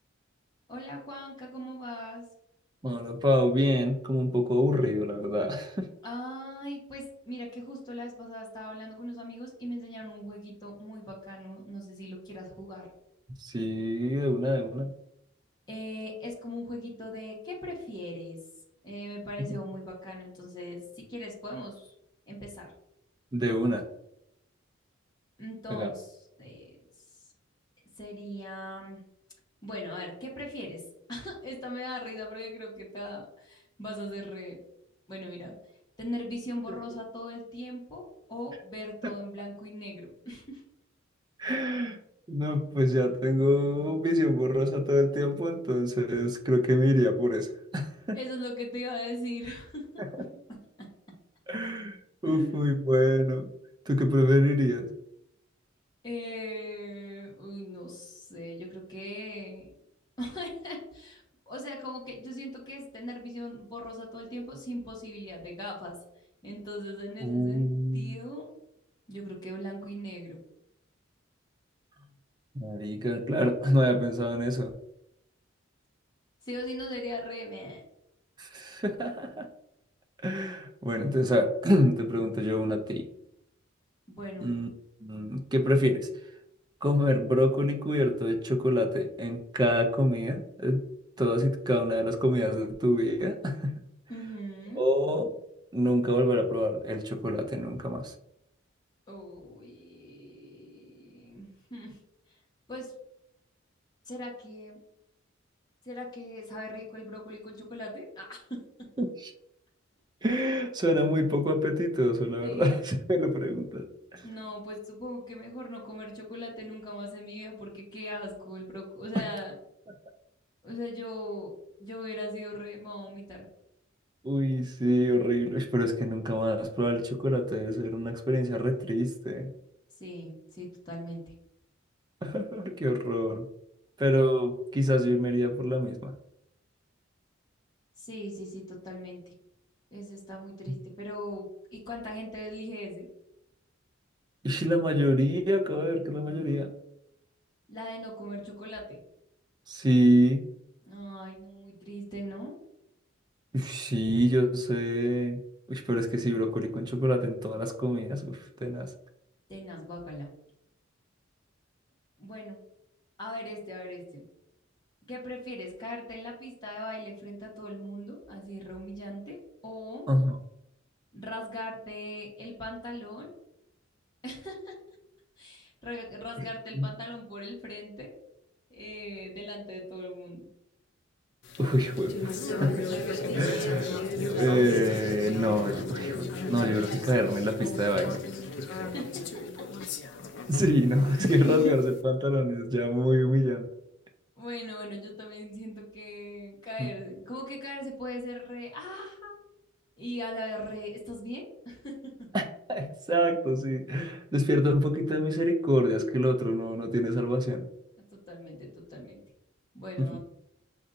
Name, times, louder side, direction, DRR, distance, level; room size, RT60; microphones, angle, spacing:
voice 1, 0.7-2.3 6.0-12.9 15.7-18.4 18.8-21.9 22.3-22.7 25.4-26.7 28.0-29.0 29.6-30.8 31.1-34.6 35.1-35.6 36.0-40.6 48.1-50.2 52.2-52.6 56.0-59.8 60.2-66.0 66.4-67.7 67.9-68.5 69.1-70.4 76.4-77.8 84.1-84.5 94.1-94.8 99.1-102.0 102.7-102.9 104.1-104.8 105.8-108.6 112.4-112.8 114.2-119.6 120.6-121.5 121.8-123.5 130.0-131.2 138.0-139.2 139.9-143.1 147.7-149.0 150.8-152.5 159.5-160.3 162.2-162.6 163.2-164.2 165.1-169.4 169.6-170.1 171.1-173.3 174.2-174.8 175.4-178.1 178.7-180.5 188.9-189.6 191.4-191.5 194.4-199.4 200.0-202.3 208.1-209.2 209.7-210.2, left 1 dB, 20° left, -4 dB, 1.1 m, -40 dB
voice 2, 2.8-5.9 13.4-14.9 19.4-19.5 23.3-23.8 25.7-25.9 39.0-39.1 41.4-42.0 42.3-48.2 50.0-50.1 51.5-53.5 53.9-54.9 67.2-68.1 72.5-74.7 78.4-79.5 80.2-83.1 84.4-84.7 85.0-86.1 86.8-90.8 91.2-93.8 94.8-95.3 95.7-98.1 109.0-109.3 110.2-114.2 124.2-129.5 132.2-133.4 134.0-136.1 144.4-146.7 149.7-150.4 153.5-155.4 155.7-158.9 170.1-170.4 176.7-176.9 181.6-183.0 183.3-183.9 184.3-188.2 190.5-193.7 196.8-196.9 202.3-207.7 210.1-210.2, equal, 20° right, 5 dB, 0.5 m, -26 dB
sound 1, 181.4-192.0, left 3 dB, 65° left, 0.4 m, -34 dB
6.5 x 2.6 x 2.5 m, 0.81 s
head